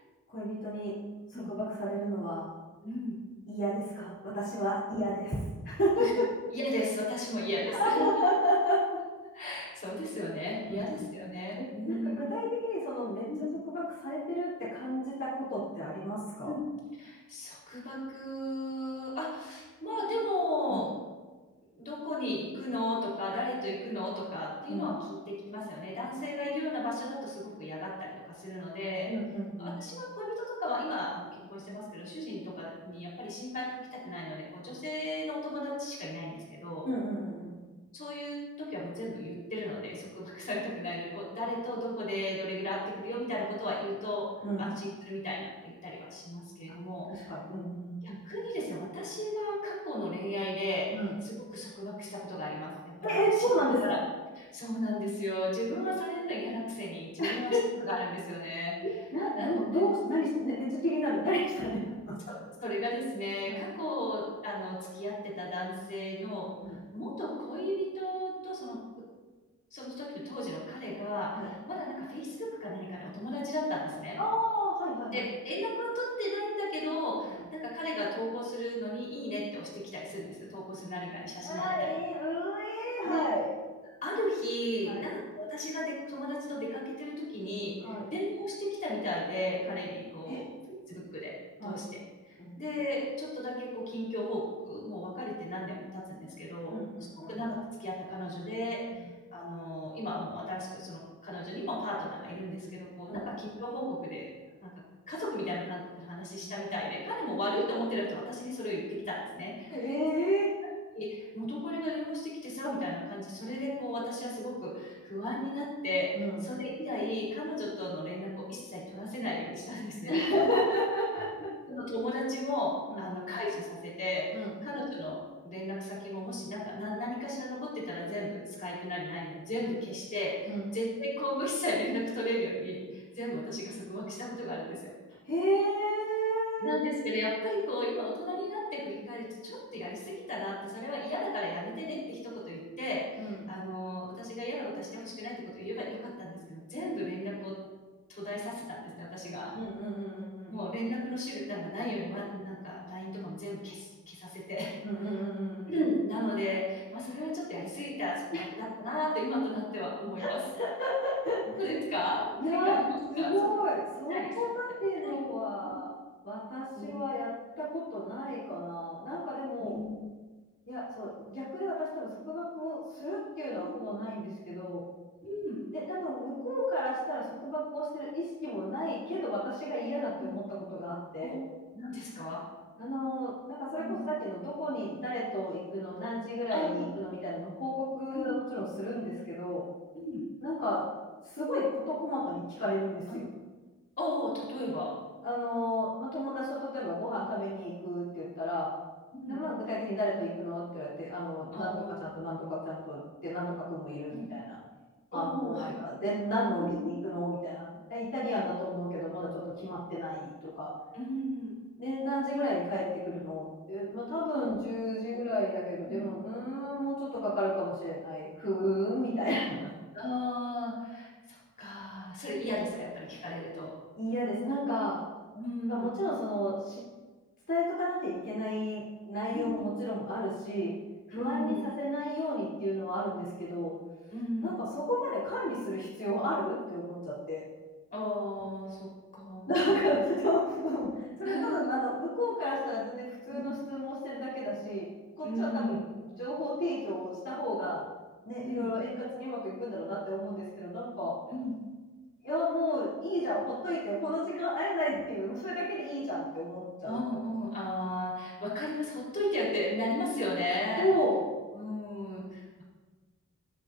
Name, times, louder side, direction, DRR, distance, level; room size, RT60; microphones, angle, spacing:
voice 1, 0.3-1.0 1.3-2.5 3.5-5.4 5.7-6.3 7.7-9.0 10.7-11.0 11.6-13.3 13.7-16.5 20.7-20.8 24.7-24.9 29.1-29.8 36.8-37.6 44.4-44.6 47.1-48.2 50.9-51.1 53.0-54.0 57.2-57.7 58.8-62.2 63.5-63.6 66.6-66.8 71.3-71.5 74.2-75.2 81.4-83.5 84.8-85.0 87.8-88.1 90.3-90.4 91.6-91.8 92.4-92.5 96.7-97.3 99.0-99.1 103.1-103.2 109.7-110.5 116.1-116.4 120.1-121.5 122.9-123.0 124.3-124.5 130.5-130.7 135.3-136.9 143.2-143.4 149.5-150.7 154.8-155.7 158.3-158.4 160.2-161.4 162.4-162.8 163.1-165.9 166.2-167.3 167.6-169.8 170.7-174.8 175.7-181.4 182.8-189.6 190.4-190.9 191.3-193.3 195.2-198.7 199.3-204.6 205.1-210.7 211.8-219.7 224.0-225.0 225.7-226.8 227.5-230.7 231.1-233.7 234.4-237.4 239.5-240.9 241.2-244.9 245.2-245.8 246.1-247.8 248.2-251.1 252.2-257.0 260.8-261.2, equal, 55° left, -8 dB, 3.5 m, -32 dB
voice 2, 2.8-3.2 4.9-5.0 6.0-6.2 6.5-8.2 9.3-12.2 13.3-13.4 16.4-16.6 17.0-20.9 21.7-29.1 29.6-36.9 37.9-44.3 44.6-47.3 48.0-53.2 53.8-54.0 54.4-58.8 59.3-59.8 62.3-66.5 66.9-68.8 69.7-74.2 75.1-81.9 83.0-83.2 84.0-90.5 90.9-91.3 91.6-92.0 92.6-96.8 97.2-99.0 99.3-104.3 104.6-104.7 105.1-109.8 110.9-116.1 116.4-120.3 121.1-121.2 121.7-134.9 136.6-147.5 148.1-149.5 150.5-154.7 155.7-160.4 161.5-163.3 164.1-164.3 165.0-165.2 166.7-166.9 169.6-170.0 173.6-173.7 175.2-175.6 180.2-180.4 181.2-181.4 181.7-182.4 183.7-184.0 186.5-186.9 188.1-188.3 189.9-190.2 193.1-193.2 194.0-195.0 199.1-199.4 201.5-202.0 204.1-204.3 205.1-205.8 206.6-206.9 210.9-211.5 215.1-215.2 215.9-216.0 219.0-219.2 219.9-221.1 221.6-223.7 225.3-225.9 229.3-229.5 231.1-231.6 234.1-234.6 237.9-239.9 240.7-240.9 241.2-241.7 243.3-243.5 245.2-245.8 248.4-248.7 251.3-251.5 256.8-260.9 261.5-262.6, left 1 dB, 40° left, -5 dB, 4.2 m, -35 dB
21.5 x 8.2 x 2.7 m, 1.3 s
head